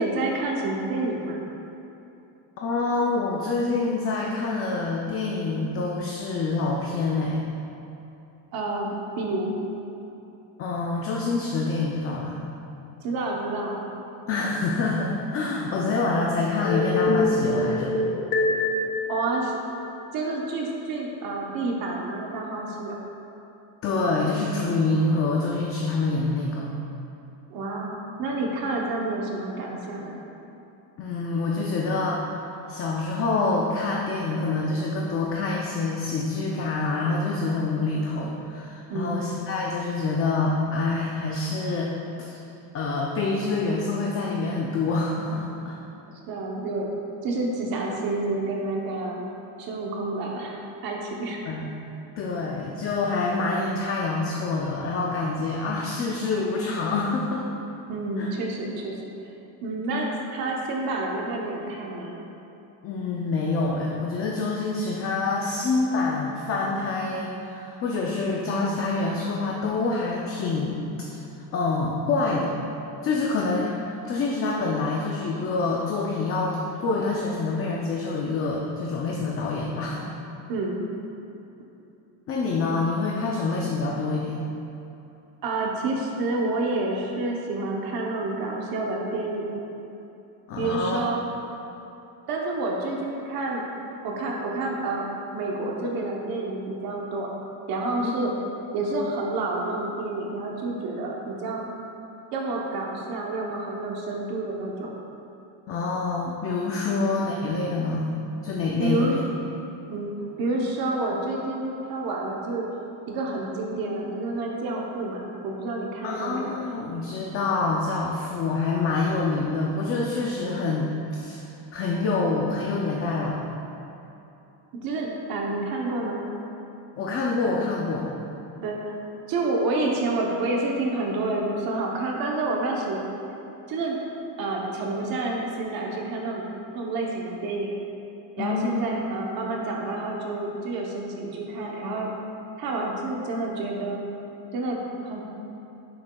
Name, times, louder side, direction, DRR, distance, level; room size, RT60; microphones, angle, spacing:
voice 1, 0.0-1.4 8.5-9.6 13.0-13.8 19.1-19.6 20.1-22.9 27.5-27.9 28.2-30.2 38.9-39.2 46.3-46.9 47.2-49.2 49.6-50.6 50.8-51.4 57.9-59.1 59.6-62.2 80.5-80.8 85.4-89.6 90.6-91.2 92.3-93.6 94.0-97.3 97.7-98.3 98.7-101.7 102.3-104.9 106.9-107.0 108.8-109.2 109.9-110.1 110.4-112.7 113.1-116.6 120.4-120.6 124.8-126.3 128.6-129.0 129.3-133.0 133.7-134.0 134.4-136.5 136.7-137.7 138.4-142.1 142.6-144.0 144.5-145.2, right 2 dB, 50° right, -1 dB, 0.8 m, -29 dB
voice 2, 2.6-7.4 10.6-12.4 14.3-18.0 23.8-26.7 31.0-41.9 42.2-42.4 42.7-45.8 51.5-51.7 52.2-57.4 58.2-58.3 62.8-70.8 71.1-71.2 71.5-72.6 73.0-80.1 82.3-84.4 90.5-91.1 98.0-98.1 105.7-108.1 108.4-109.2 116.0-120.8 121.1-121.4 121.7-123.4 127.0-128.1 138.4-138.8, left 3 dB, 30° left, -2 dB, 0.4 m, -26 dB
sound 1, 16.6-20.0, left 2 dB, 65° left, 1.2 m, -25 dB
10.0 x 7.0 x 2.2 m, 2.9 s
cardioid pair, 165°, 48 cm